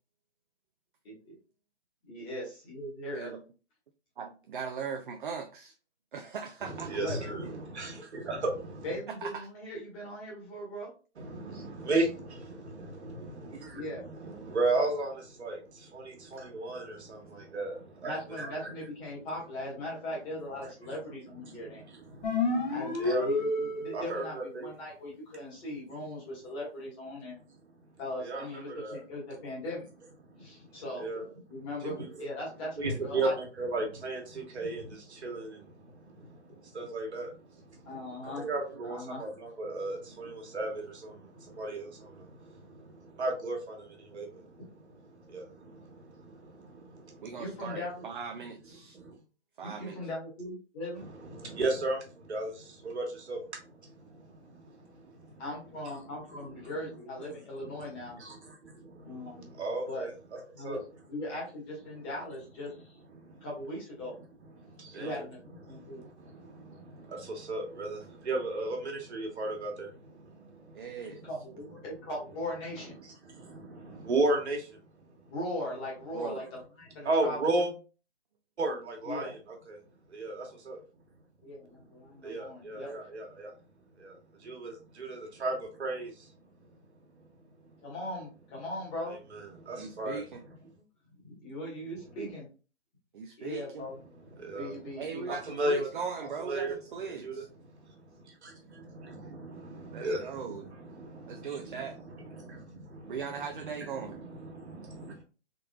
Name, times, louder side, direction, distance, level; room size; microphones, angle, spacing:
voice 1, 1.0-1.4 2.0-3.3 7.0-7.5 8.8-10.9 13.7-14.0 18.0-21.8 22.7-27.4 28.0-29.8 30.4-31.1 31.5-33.4 37.8-38.4 38.8-39.2 47.4-48.0 49.6-51.1 55.4-58.2 59.0-59.5 59.9-60.1 60.6-60.8 61.1-62.9 63.4-64.1 64.9-66.0 71.0-72.9 75.3-77.4 79.0-79.3 81.4-83.1 87.8-89.2 91.2-92.5 93.4-94.0 94.5-95.3 95.6-95.7, left 1 dB, 20° left, 1.4 m, -39 dB
voice 2, 4.2-5.7 6.1-7.0 9.1-9.5 20.6-20.7 47.2-49.0 49.6-50.0 64.9-65.2 70.7-71.2 76.1-76.5 89.8-90.4 93.1-93.9 95.0-97.5 99.9-100.7 101.3-102.0 103.0-104.2, right 6 dB, 45° right, 0.4 m, -39 dB
voice 3, 6.6-8.8 11.2-18.7 21.5-23.3 23.9-24.7 28.2-29.0 30.3-31.2 31.8-32.3 32.8-37.9 38.2-47.5 48.9-49.1 51.3-55.4 56.3-56.7 57.6-57.7 58.2-60.8 63.1-63.5 64.6-65.2 65.7-71.3 73.2-74.8 77.0-77.7 78.6-79.4 79.7-79.8 80.1-80.8 82.2-83.5 84.0-86.3 87.7-87.8 89.3-90.2 94.4-94.8 95.3-95.9 96.5-96.7 97.2-97.3 97.7-101.9 102.2-103.2 103.8-105.2, right 2 dB, 65° right, 1.5 m, -36 dB
sound 1, 22.2-24.2, left 3 dB, 40° left, 0.6 m, -30 dB
3.7 x 2.9 x 2.2 m
hypercardioid pair, 155°, 35 cm